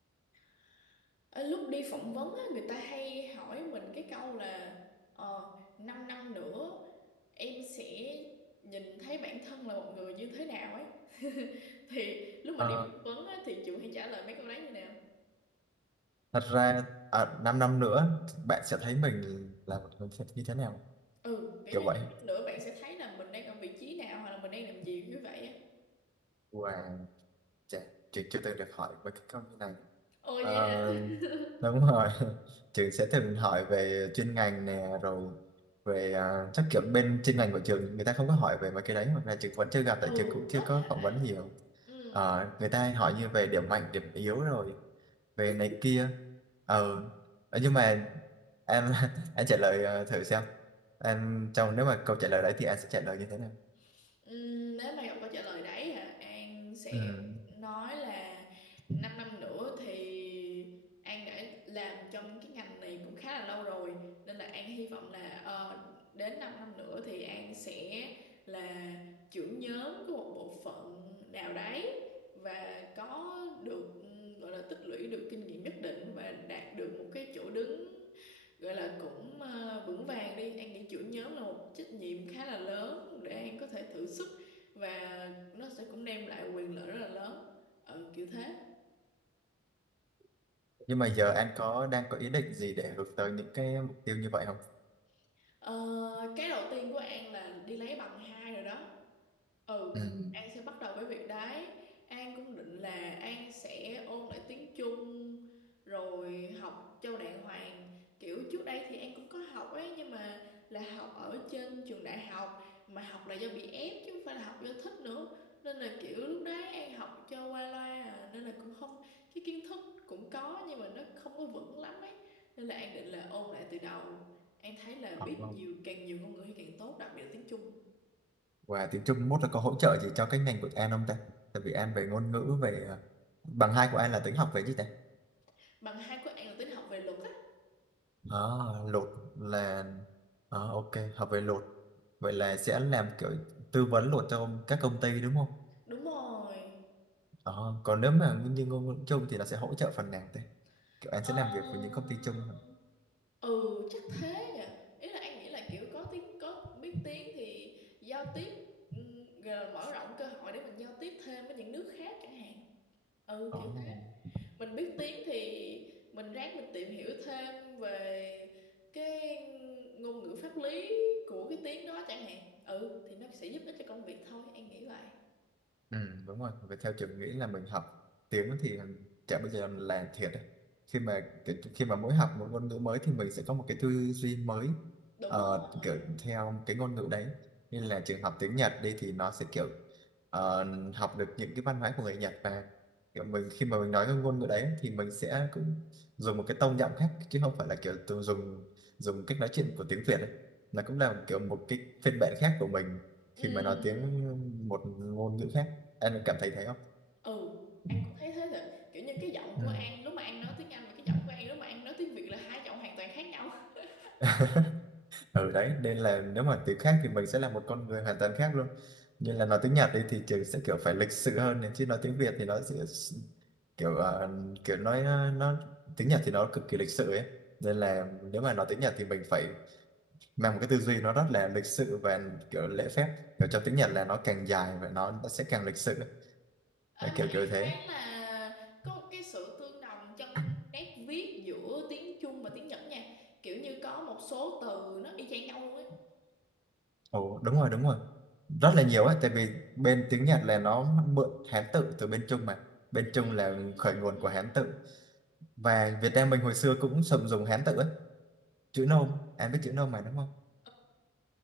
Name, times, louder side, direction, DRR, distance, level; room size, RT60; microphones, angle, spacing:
voice 1, 0.3-1.0 1.3-4.8 5.2-5.5 5.8-6.8 7.4-8.3 8.6-15.0 21.2-21.9 22.2-25.6 30.2-31.5 40.0-41.2 41.9-42.3 53.8-57.2 57.5-60.7 61.0-72.0 72.3-87.4 87.8-88.6 95.4-98.9 99.7-100.0 100.3-105.4 105.9-106.8 107.0-124.2 124.6-127.7 135.6-137.4 145.9-146.8 150.7-152.8 153.4-154.7 155.0-158.5 158.9-162.6 163.3-163.9 164.3-168.7 168.9-175.1 185.2-186.0 203.4-204.1 207.2-207.5 207.9-214.4 237.0-245.8 253.2-254.4, left 2 dB, 40° left, 1 dB, 2.3 m, -43 dB
voice 2, 16.3-20.8 21.7-22.0 26.5-27.1 27.7-27.9 28.1-29.0 29.3-29.8 30.4-31.1 31.6-32.3 32.7-35.4 35.9-40.1 40.5-41.5 42.1-44.8 45.4-46.1 46.7-47.1 47.5-48.2 48.7-50.5 51.0-53.5 56.9-57.4 58.9-59.0 90.9-94.6 99.9-100.3 125.4-125.5 128.7-131.2 131.5-133.0 133.4-134.9 138.2-139.1 139.4-140.0 140.5-141.6 142.2-143.4 143.7-145.5 147.5-150.4 151.0-152.6 154.2-154.3 156.9-157.0 163.5-164.0 175.9-177.8 178.3-179.0 179.3-180.4 180.9-184.8 185.3-187.3 187.7-189.7 190.3-192.6 193.1-195.8 196.2-198.6 199.0-200.3 200.7-203.0 203.4-205.7 206.0-206.8 207.9-208.1 209.6-209.8 211.1-211.3 214.2-214.7 215.1-218.9 219.2-223.3 223.8-227.3 227.6-229.6 230.4-236.1 237.0-237.7 240.4-240.6 247.1-248.0 248.5-252.6 252.9-255.0 255.6-258.0 258.7-260.3, right 3 dB, 20° right, 15 dB, 0.4 m, -31 dB
15.5 x 11.0 x 3.8 m, 1.2 s
head